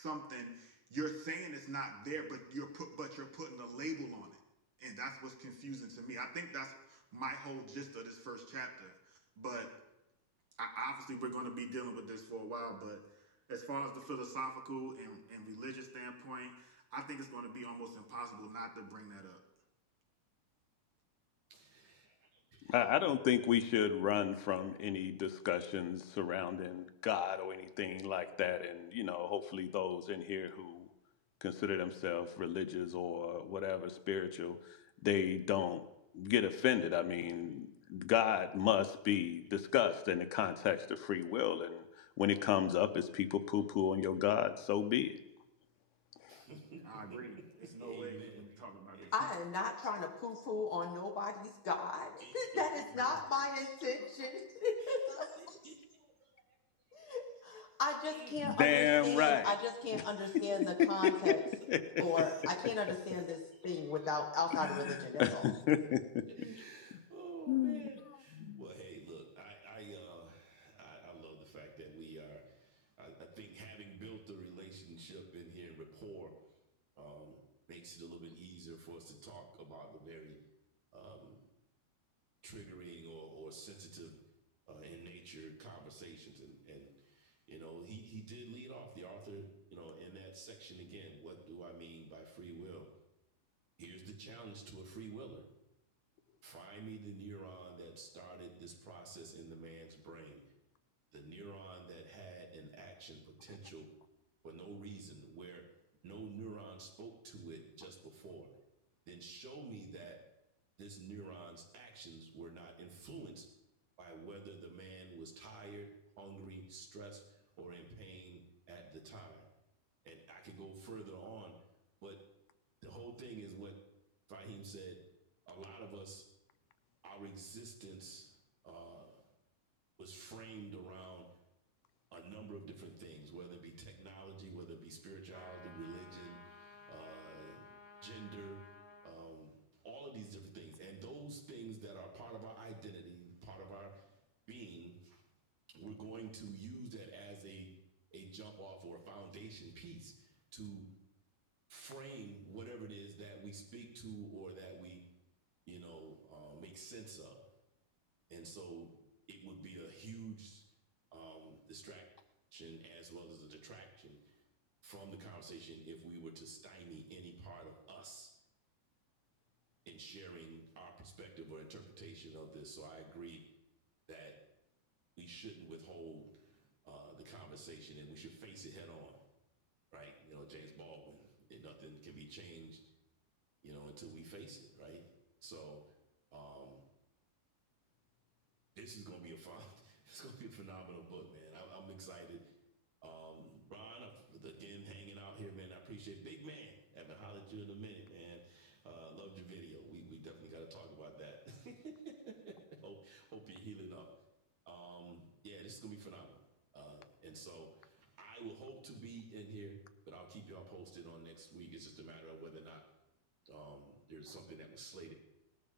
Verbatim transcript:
something you're saying it's not there, but you're put, but you're putting a label on it. And that's what's confusing to me. I think that's my whole gist of this first chapter. But I, obviously we're going to be dealing with this for a while. But as far as the philosophical and, and religious standpoint, I think it's going to be almost impossible not to bring that up. I don't think we should run from any discussions surrounding God or anything like that. And, you know, hopefully those in here who consider themselves religious or whatever, spiritual, they don't get offended. I mean, God must be discussed in the context of free will. And when it comes up as people poo-poo on your God, so be it. I agree. There's no way we talk about it. I am not trying to poo-poo on nobody's God. That is not my intention. I just can't Damn understand. Right. I just can't understand the context, or I can't understand this thing without outside of religion. That's all. Oh man. Well, hey, look, I I, uh, I I love the fact that we are. I, I think having built a relationship in here, rapport, um, makes it a little bit easier for us to talk about the very um, triggering or, or sensitive uh, in nature conversations. And, and you know, he, he did lead off, the author, you know, in that section again. What do I mean by free will? Here's the challenge to a free willer. Find me the neuron that started this process in the man's brain. The neuron that had an action potential for no reason, where no neuron spoke to it just before. Then show me that this neuron's actions were not influenced by whether the man was tired, hungry, stressed, or in pain at the time. And I could go further on, but the whole thing is what Fahim said. A lot of us, our existence uh, was framed around a number of different things, whether it be technology, whether it be spirituality, religion, uh, gender, um, all of these different things. And those things that are part of our identity, part of our being, we're going to use that as a, a jump off or a foundation piece to frame whatever it is that we speak to or that we, you know, uh, make sense of. And so it would be a huge um, distraction as well as a detraction from the conversation if we were to stymie any part of us in sharing our perspective or interpretation of this. So I agree that we shouldn't withhold uh, the conversation, and we should face it head on, right? You know, James Baldwin, nothing can be changed, you know, until we face it, right? So um, this is gonna be a fun, it's gonna be a phenomenal book, man. I, I'm excited. Um, Ron, again, hanging out here, man. I appreciate Big Man. Haven't hollered at you in a minute, man. Uh, loved your video. We we definitely got to talk about that. hope, hope you're healing up. Um, yeah, this is gonna be phenomenal. Uh, and so I will hope to be in here, but I'll keep y'all posted on next week. It's just a matter of whether or not um, there's something that was slated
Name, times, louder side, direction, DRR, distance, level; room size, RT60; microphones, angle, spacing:
voice 1, 0.0-4.4 4.8-9.7 10.6-19.4 46.8-47.4 47.7-49.1, right 3 dB, 50° right, 4 dB, 2.2 m, -44 dB
voice 2, 21.5-23.1 37.3-37.6 43.1-43.2 46.3-48.6 48.9-49.1 52.2-53.4 54.8-56.1 57.3-57.5 58.1-58.9 60.2-60.4 60.6-60.9 61.1-61.7 62.0-62.4 62.9-63.3 63.8-64.4 66.3-76.6 77.0-77.4 77.7-80.4 80.9-81.4 82.4-84.2 84.7-89.5 89.7-92.9 93.8-95.5 96.4-100.5 101.1-103.9 104.4-105.6 106.0-108.5 109.1-110.2 110.8-113.5 114.0-115.9 116.2-118.4 118.7-119.5 120.0-121.5 122.0-122.2 122.8-123.7 124.3-125.0 125.5-126.2 127.0-129.3 130.0-131.4 132.1-137.7 138.0-138.7 139.0-144.2 144.5-145.2 145.7-147.7 148.1-150.9 151.7-155.0 155.7-157.4 158.3-158.9 159.3-160.6 161.1-162.0 162.5-164.4 164.8-168.3 169.9-173.4 174.1-174.3 175.2-179.2 179.9-182.8 183.6-185.9 186.3-186.9 188.8-192.6 193.0-204.2 204.7-206.4 206.7-209.8 210.1-212.8 213.5-215.1, right 3 dB, 75° right, 0 dB, 4.4 m, -51 dB
voice 3, 22.7-30.9 31.4-34.6 35.0-35.8 36.1-45.1 46.2-46.4 58.4-59.5 59.9-60.0 61.0-61.3 61.7-61.8 62.2-62.3 64.5-66.2 67.5-67.8 68.4-68.6, left 10 dB, 80° left, 10 dB, 2.4 m, -33 dB
voice 4, 49.1-54.3 54.6-55.3 56.9-61.4 62.0-63.4 63.6-65.5, left 4 dB, 55° left, 3 dB, 1.8 m, -36 dB
sound 1, 135.3-139.2, left 4 dB, 30° left, 1.6 m, -56 dB
18.5 x 13.0 x 5.2 m, 0.87 s
omnidirectional pair, 3.6 m